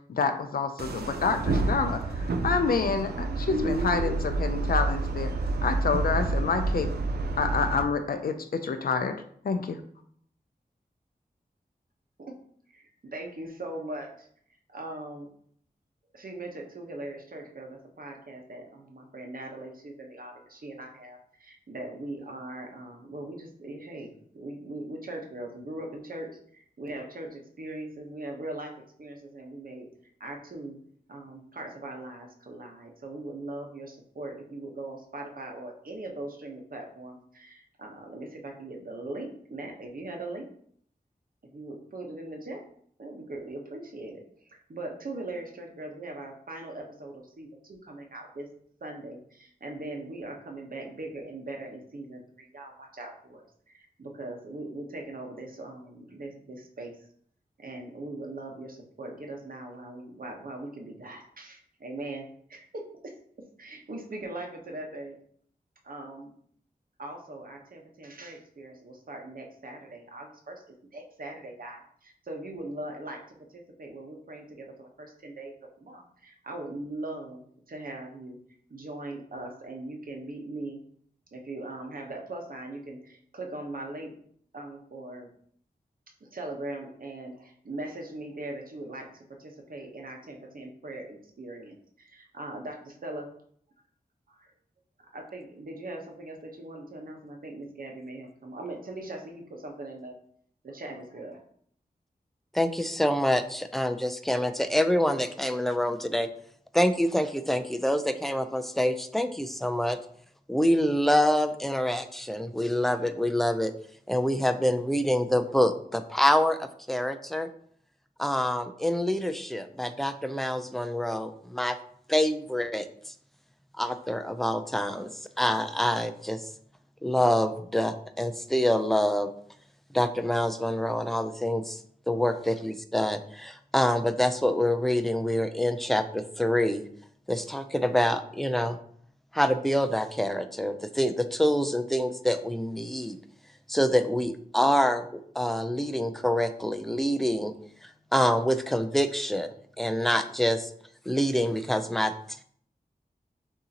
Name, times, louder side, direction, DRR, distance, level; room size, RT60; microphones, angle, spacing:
voice 1, 0.1-5.3 5.6-6.9 7.4-9.8, left 5 dB, 70° left, 8 dB, 0.4 m, -28 dB
sound 1, 0.8-7.8, right 2 dB, 85° right, 0.5 m, -29 dB
voice 2, 12.7-14.3 14.7-15.3 16.1-29.9 30.2-30.8 31.1-40.5 41.5-42.6 43.0-48.5 48.8-57.1 57.6-63.1 63.6-65.2 65.8-66.3 67.0-70.6 70.9-78.4 78.7-80.8 81.3-84.1 84.5-85.3 86.3-93.3 94.3-94.5 95.1-100.1 100.6-101.4, right 2 dB, 65° right, 1 dB, 1.0 m, -40 dB
voice 3, 102.5-106.3 106.7-110.0 110.5-113.7 114.1-116.6 116.9-117.5 118.2-121.8 122.1-122.9 123.8-125.1 125.4-126.4 127.0-129.3 129.9-131.8 132.1-136.8 137.3-138.8 139.3-143.2 143.7-147.5 147.8-149.5 149.8-150.7 151.1-152.4, equal, ahead, 8 dB, 0.4 m, -26 dB
6.4 x 2.8 x 2.9 m, 0.62 s
wide cardioid pair, 60°, 16 cm